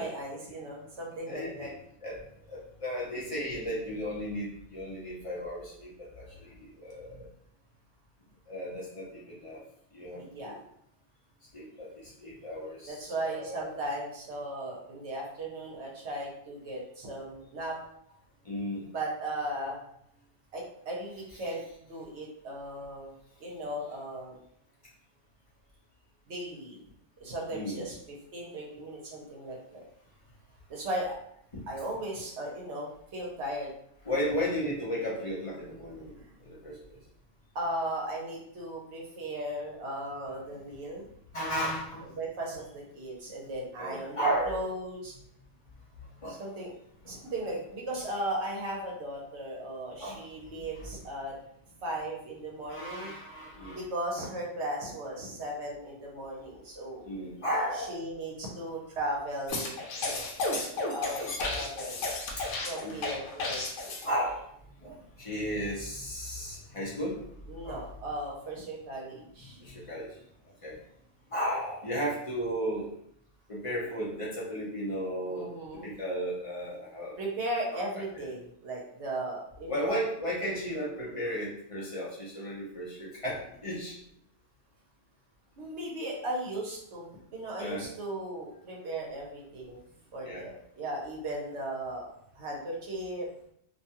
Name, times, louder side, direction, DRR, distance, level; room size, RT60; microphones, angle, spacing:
voice 1, 0.0-1.7 10.2-10.5 12.9-17.8 18.9-19.8 20.5-23.1 23.4-24.4 26.3-26.8 27.2-29.8 30.7-31.1 31.7-33.7 37.5-41.1 41.6-41.7 42.2-45.1 46.3-46.7 47.0-51.3 51.8-53.1 53.7-57.1 57.8-62.0 62.6-64.0 67.5-69.6 75.3-75.9 77.2-80.1 85.6-89.8 90.1-92.1 92.3-93.3, right 1 dB, 60° right, -3 dB, 0.9 m, -37 dB
voice 2, 1.2-1.7 2.0-2.2 2.5-7.3 8.5-9.6 9.9-10.6 11.5-13.6 18.4-18.9 27.5-27.8 34.0-36.1 36.4-37.0 41.3-42.1 43.8-44.6 46.2-46.4 47.0-47.1 50.0-50.2 52.7-53.8 57.0-58.1 62.4-62.5 62.8-63.0 64.0-64.5 64.8-67.2 67.6-67.8 69.5-70.1 70.6-70.8 71.3-72.9 73.5-75.5 75.8-77.2 77.7-77.9 78.1-78.3 79.7-84.0 87.6-87.8 90.2-90.5, equal, 40° left, -6 dB, 0.5 m, -34 dB
sound 1, 59.5-64.0, left 2 dB, 70° left, 0.9 m, -33 dB
2.5 x 2.2 x 2.8 m, 0.71 s
omnidirectional pair, 1.4 m